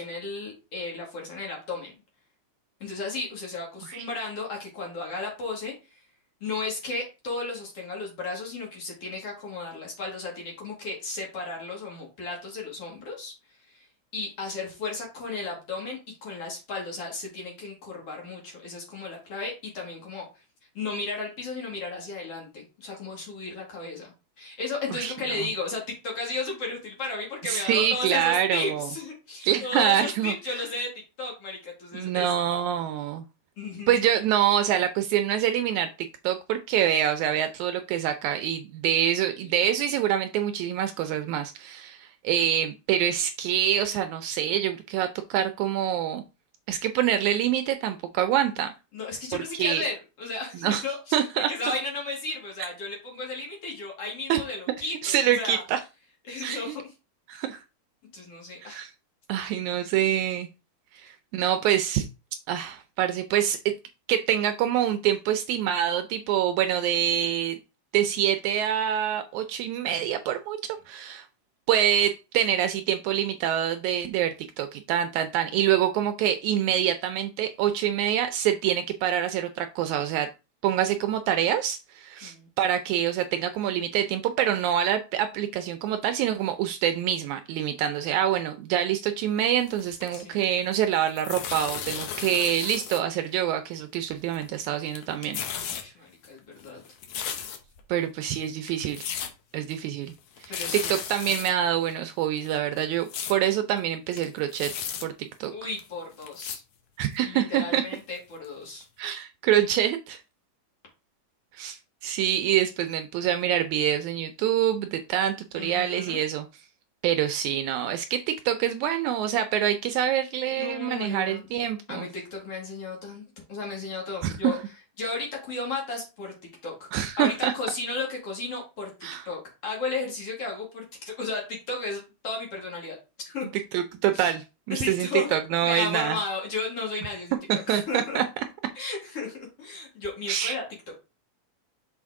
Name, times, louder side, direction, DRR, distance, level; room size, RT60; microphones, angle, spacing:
voice 1, 0.0-1.9 2.8-5.7 6.4-13.3 13.7-13.8 14.1-20.3 20.7-30.9 31.2-32.4 33.6-34.0 39.3-39.4 48.9-55.6 56.2-56.8 58.1-58.9 82.2-82.5 90.1-90.6 95.7-96.8 100.5-101.0 105.5-106.6 107.2-108.8 115.5-116.2 120.5-121.4 121.9-123.2 123.5-124.6 125.0-126.3 126.6-128.9 129.2-133.0 133.3-133.5 134.1-134.3 134.7-135.4 135.6-137.4 137.7-138.2 138.7-141.0, left 3 dB, 50° left, -1 dB, 2.9 m, -34 dB
voice 2, 24.9-25.5 27.4-28.9 29.4-30.6 31.9-33.2 33.9-46.2 46.7-48.7 49.5-49.8 50.6-50.8 51.1-51.5 54.3-54.4 55.0-55.8 56.4-56.7 57.3-57.6 58.6-58.9 59.3-60.5 60.9-62.1 62.5-63.6 64.1-67.6 67.9-70.6 70.9-71.3 71.7-80.3 80.6-95.6 97.9-99.1 99.5-100.1 100.4-104.7 105.0-105.5 107.0-107.8 109.0-110.2 111.5-116.5 117.0-122.1 124.2-124.5 126.9-127.5 129.0-129.3 133.7-136.2 137.5-138.2 140.3-140.6, right 10 dB, 80° right, 8 dB, 1.8 m, -26 dB
sound 1, 89.5-90.6 90.9-93.0 93.3-93.4 94.1-94.6 94.9-95.8 96.2-97.8 98.3-98.4 98.7-99.3 99.6-99.7 100.1-100.2 100.4-101.5 101.9-102.0 102.4-103.3 103.8-103.9 104.1-105.0 105.8-105.9 106.2-106.6 107.1-107.2 107.9-108.0 108.4-108.5 108.8-108.9, left 8 dB, 70° left, 1.5 m, -35 dB
6.3 x 4.3 x 3.6 m, 0.29 s
omnidirectional pair, 3.6 m